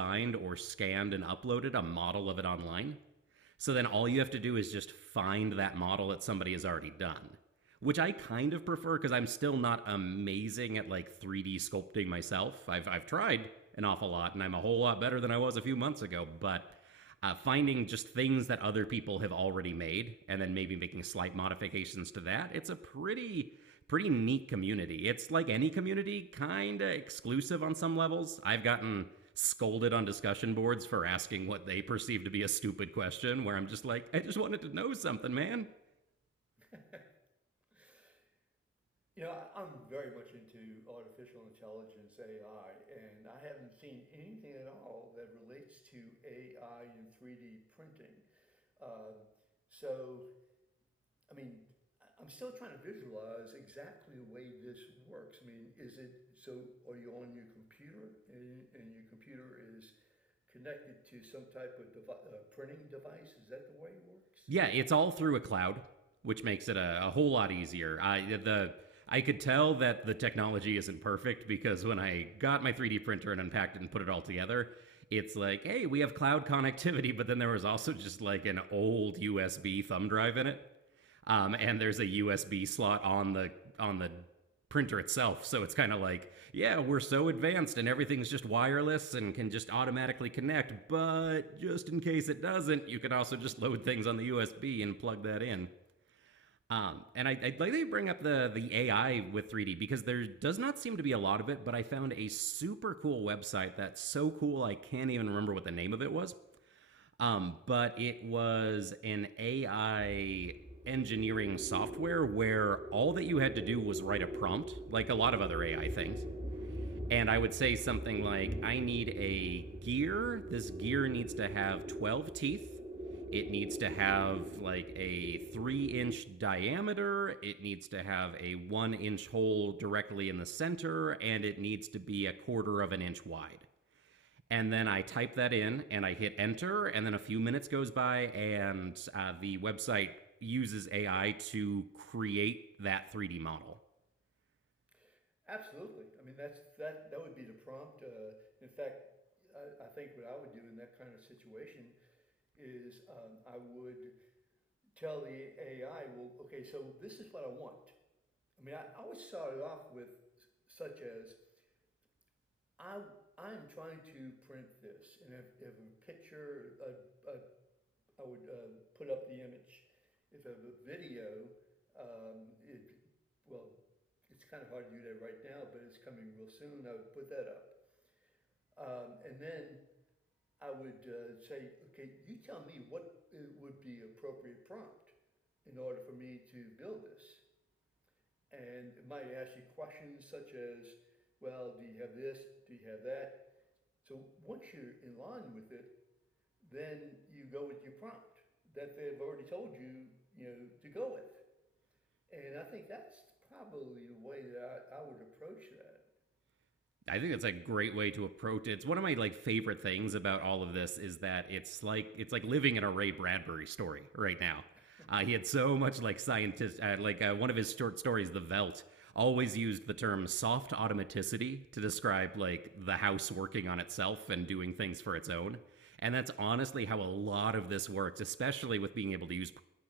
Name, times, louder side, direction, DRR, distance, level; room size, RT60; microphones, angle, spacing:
voice 1, 0.0-3.0 3.6-7.3 7.8-13.5 13.8-29.1 29.4-35.7 64.5-65.8 66.2-68.7 69.1-80.5 81.3-83.5 83.8-84.2 84.7-95.7 96.7-106.3 107.2-110.5 110.9-116.2 117.1-122.6 123.3-133.6 134.5-140.1 140.4-143.8 207.1-229.6, right 5 dB, 70° right, 15 dB, 0.4 m, -34 dB
voice 2, 36.6-37.1 37.7-38.2 39.2-49.3 49.7-50.3 51.3-51.7 52.0-64.5 81.5-81.7 144.9-149.0 149.4-152.3 152.6-154.3 155.0-157.9 158.6-161.6 162.8-167.5 168.2-169.8 170.3-171.5 171.9-173.0 173.4-173.8 174.3-177.6 178.2-178.3 178.8-179.8 180.6-185.0 185.6-187.4 188.5-191.0 191.4-193.4 194.0-195.9 196.6-201.4 202.3-206.0 214.7-215.1, equal, 5° right, 4 dB, 1.7 m, -50 dB
sound 1, 110.0-126.2, equal, 30° right, 1.8 m, -42 dB
20.5 x 7.9 x 6.2 m, 0.98 s
head